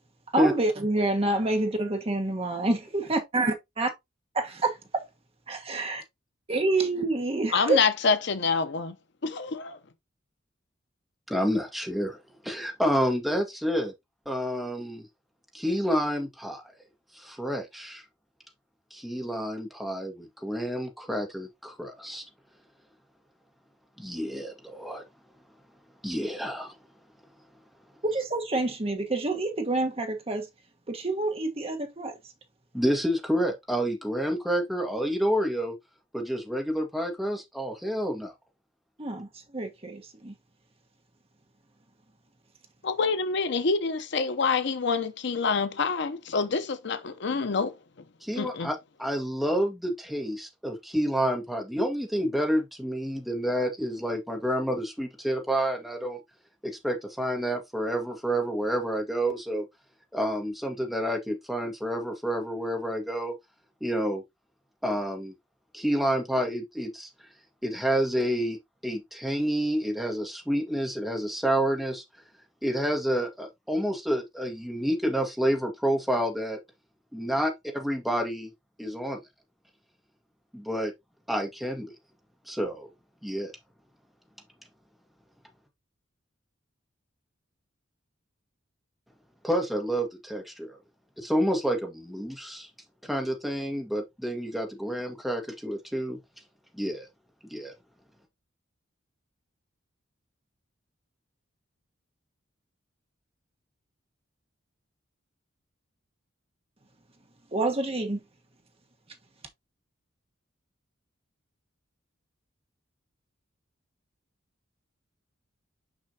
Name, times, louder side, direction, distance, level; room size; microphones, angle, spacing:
voice 1, 0.3-3.9 4.9-5.1 5.5-6.0 6.5-7.8 28.0-30.5 30.9-32.2 39.0-40.3 107.5-108.2, right 2 dB, 30° right, 1.3 m, -27 dB
voice 2, 7.5-8.9 9.2-9.8 42.8-47.7 48.4-48.7, left 4 dB, 60° left, 0.7 m, -26 dB
voice 3, 11.3-12.2 12.4-13.9 14.3-15.1 15.5-16.6 17.1-18.0 18.9-22.2 24.0-25.0 26.0-26.8 32.7-35.7 36.1-38.3 48.2-56.2 56.6-59.7 60.1-63.3 63.8-64.2 64.8-65.3 65.7-67.1 67.6-72.0 72.6-76.6 77.1-78.5 78.8-79.2 80.5-80.9 81.3-81.9 82.5-82.9 83.2-83.5 89.4-90.8 91.2-92.7 93.0-96.2 96.7-97.1 97.5-97.7, equal, ahead, 1.6 m, -29 dB
6.3 x 5.6 x 2.8 m
head